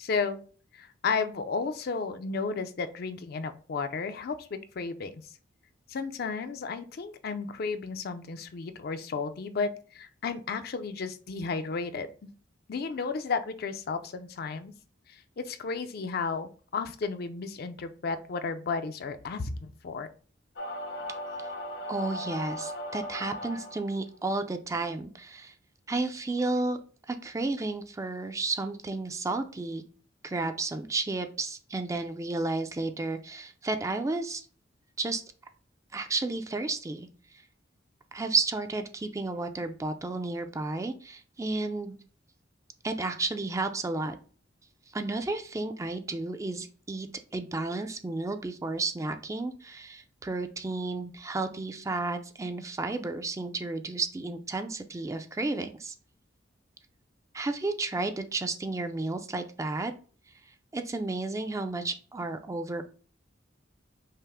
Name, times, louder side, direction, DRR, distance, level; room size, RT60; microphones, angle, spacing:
voice 1, 0.0-0.4 0.7-5.4 5.9-12.1 12.7-14.7 15.1-20.1, left 4 dB, 55° left, 9 dB, 0.4 m, -33 dB
sound 1, 20.6-24.0, left 1 dB, 75° left, 1.1 m, -37 dB
voice 2, 21.9-25.5 25.9-26.8 27.1-29.8 30.2-34.5 35.0-35.2 35.9-37.1 38.1-42.0 42.8-44.2 44.9-55.9 57.3-59.9 60.7-62.8, right 3 dB, 15° right, 7 dB, 0.3 m, -32 dB
5.5 x 2.0 x 3.5 m, 0.40 s
head